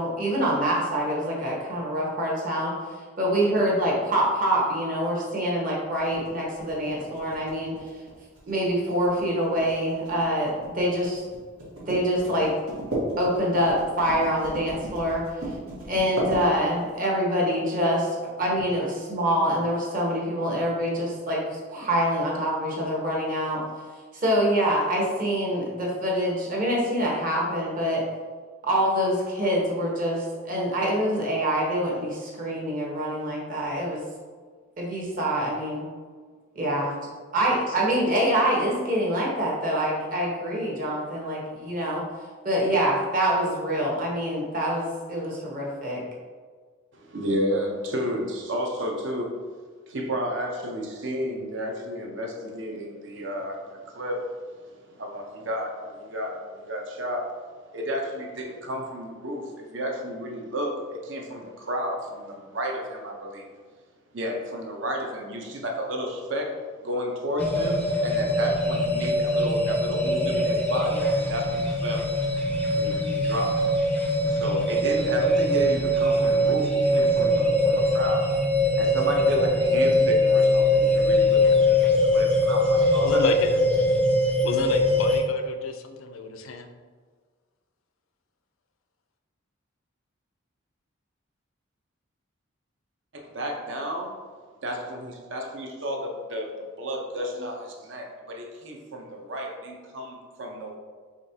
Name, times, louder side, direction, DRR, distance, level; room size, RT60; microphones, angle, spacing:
voice 1, 0.0-2.7 3.2-7.7 8.5-11.2 11.8-12.5 13.2-15.2 15.9-23.6 24.1-28.0 28.6-34.0 34.8-35.8 36.5-36.9 37.3-42.0 42.4-46.0, equal, 40° right, -3 dB, 1.0 m, -25 dB
sound 1, 6.0-17.0, right 1 dB, 90° right, 1.5 m, -35 dB
voice 2, 46.9-49.4 49.9-57.3 57.7-63.5 64.1-72.1 72.7-73.6 74.3-78.3 78.7-83.3 93.3-94.1 94.6-100.8, equal, 60° right, 2 dB, 0.7 m, -32 dB
sound 2, 67.4-85.2, left 1 dB, 5° left, 0.4 m, -22 dB
voice 3, 83.0-83.5 84.4-86.8, left 3 dB, 75° left, 7 dB, 0.4 m, -30 dB
5.1 x 3.6 x 2.7 m, 1.5 s
head